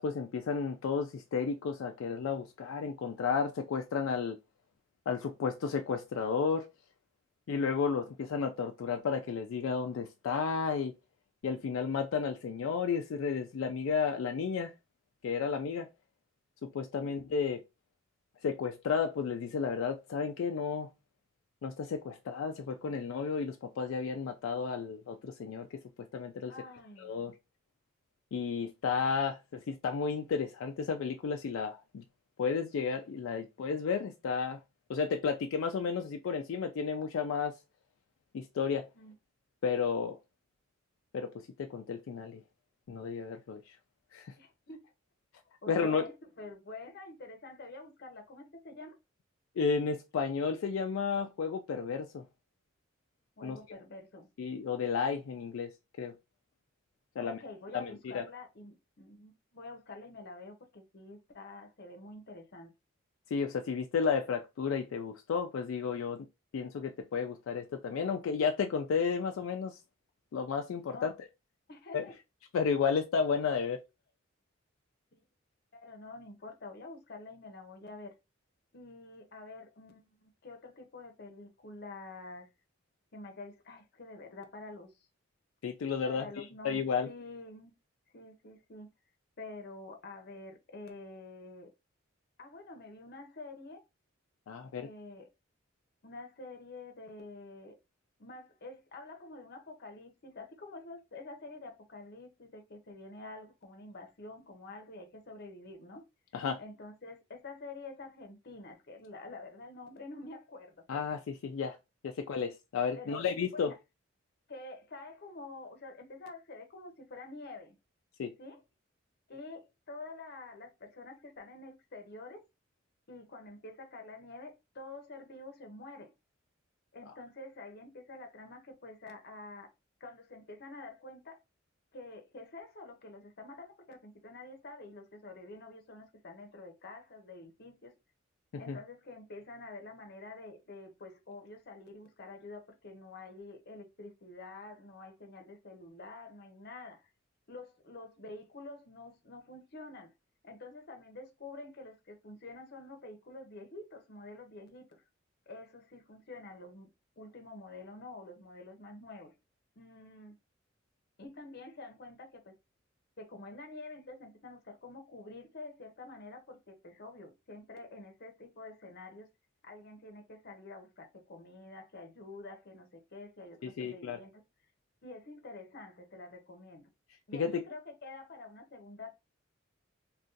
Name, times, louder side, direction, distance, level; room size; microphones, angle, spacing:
voice 1, 0.0-4.4 5.1-6.7 7.5-10.9 11.4-14.7 15.2-15.9 16.6-17.6 18.4-20.9 21.6-25.7 26.1-26.5 27.0-27.3 28.3-32.0 32.4-34.6 34.9-37.5 38.3-38.9 39.6-40.2 41.1-41.3 41.6-42.4 42.9-43.6 44.1-44.3 45.7-46.0 49.6-52.2 53.4-53.6 54.4-55.7 56.0-56.1 57.2-57.4 57.7-58.2 63.3-66.3 66.5-69.8 70.3-71.1 71.9-72.0 72.5-73.8 85.6-86.2 86.6-87.1 94.5-94.9 106.3-106.6 110.9-111.8 112.0-113.7 118.2-118.3 138.5-138.8 173.6-174.2 177.3-177.5, left 6 dB, 80° left, 0.3 m, -32 dB
voice 2, 26.5-27.2 38.9-39.1 44.3-44.8 45.6-49.0 53.4-54.3 57.2-62.7 66.0-66.1 70.9-71.1 71.7-72.1 75.7-78.1 78.7-82.5 83.1-85.1 86.0-87.7 88.1-88.9 89.4-91.7 92.4-93.8 94.8-95.3 96.0-97.8 98.2-106.0 106.6-110.8 112.9-113.8 114.5-117.8 118.4-118.6 119.3-122.4 123.1-126.1 126.9-129.7 130.0-131.4 131.9-137.9 138.6-147.1 147.5-150.1 150.4-155.0 155.5-156.9 157.2-159.3 159.8-160.4 161.2-162.5 163.2-169.3 169.6-174.3 175.0-176.9 177.3-179.1, left 2 dB, 55° left, 0.7 m, -48 dB
2.6 x 2.3 x 3.7 m
head